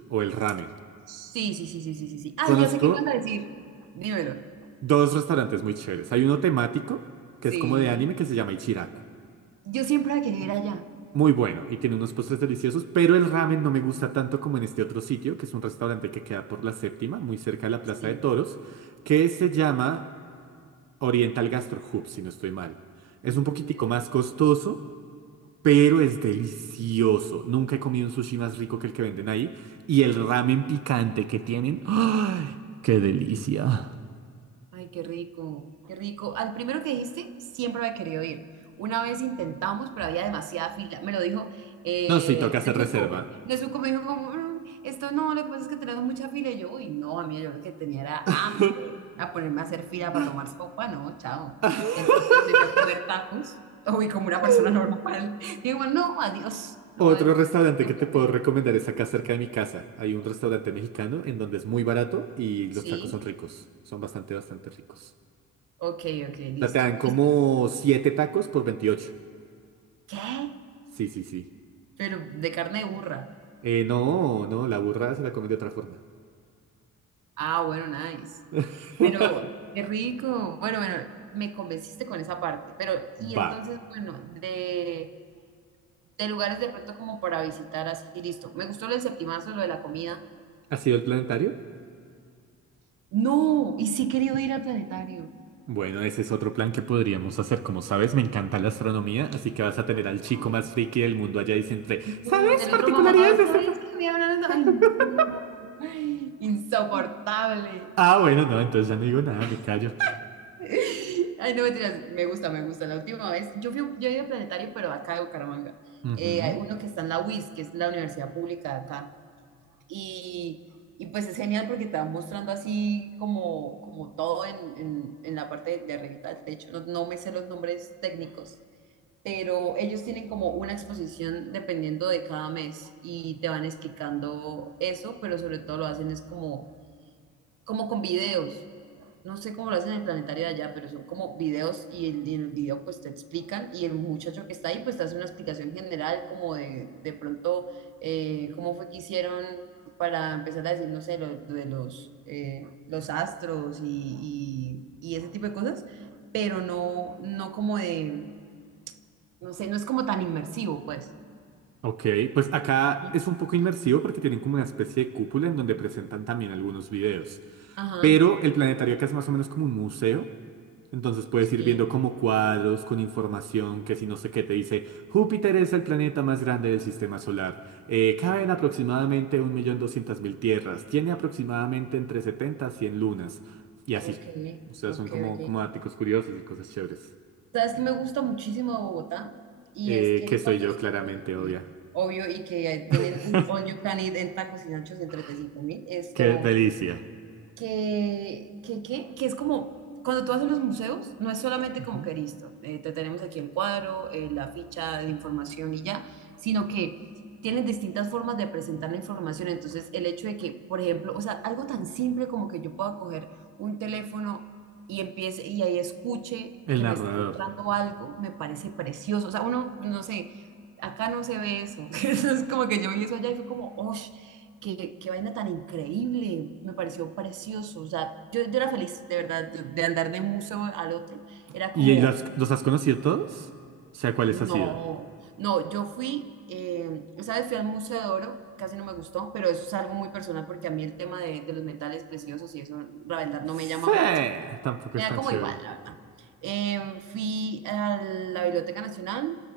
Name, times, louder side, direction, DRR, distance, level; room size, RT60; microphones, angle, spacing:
voice 1, 0.1-0.7 2.4-3.0 4.8-7.0 7.4-8.9 11.1-20.0 21.0-22.8 23.2-24.8 25.6-32.6 32.8-33.9 42.1-43.2 48.3-48.7 50.1-50.3 51.6-53.0 54.4-54.7 57.0-63.6 63.9-65.1 66.6-69.1 71.0-71.4 73.6-76.0 78.5-79.4 83.4-83.6 90.7-91.6 95.7-103.6 104.5-105.3 106.9-107.0 108.0-109.9 116.0-116.6 161.8-167.4 167.7-170.3 170.9-177.6 177.9-183.4 183.9-184.2 184.7-187.0 189.8-191.7 192.9-193.5 195.1-195.3 196.2-197.0 201.9-202.1 216.7-217.4 231.8-233.5 233.9-234.7 243.9-245.5, right 10 dB, 60° right, 13 dB, 0.8 m, -25 dB
voice 2, 1.1-3.5 3.9-4.4 7.5-8.1 9.7-10.8 18.0-18.2 23.3-23.9 34.7-38.4 38.8-43.1 43.5-51.6 52.0-53.5 53.9-57.3 57.8-58.3 62.7-63.2 65.8-66.8 70.1-70.6 72.0-73.3 77.4-78.3 79.0-79.5 79.7-85.1 86.2-90.2 93.1-95.3 100.3-100.7 102.1-105.4 105.8-108.0 109.4-109.6 110.0-110.2 110.6-115.7 116.1-119.1 119.9-120.6 121.0-128.5 129.2-136.7 137.7-138.6 139.0-147.7 148.0-149.6 150.0-158.3 159.4-161.1 163.0-163.1 167.8-168.2 171.6-171.8 184.0-184.6 184.9-185.5 187.5-189.4 189.7-190.7 191.0-191.6 191.9-196.5 197.6-199.7 200.0-207.0 207.4-213.3 213.6-214.4 214.9-216.5 216.8-220.4 220.8-232.1 234.3-235.1 235.4-244.1 245.0-246.0 246.4-249.5, right 10 dB, 90° right, 11 dB, 1.1 m, -30 dB
27.5 x 15.0 x 6.5 m, 2.3 s
cardioid pair, 90°, 30 cm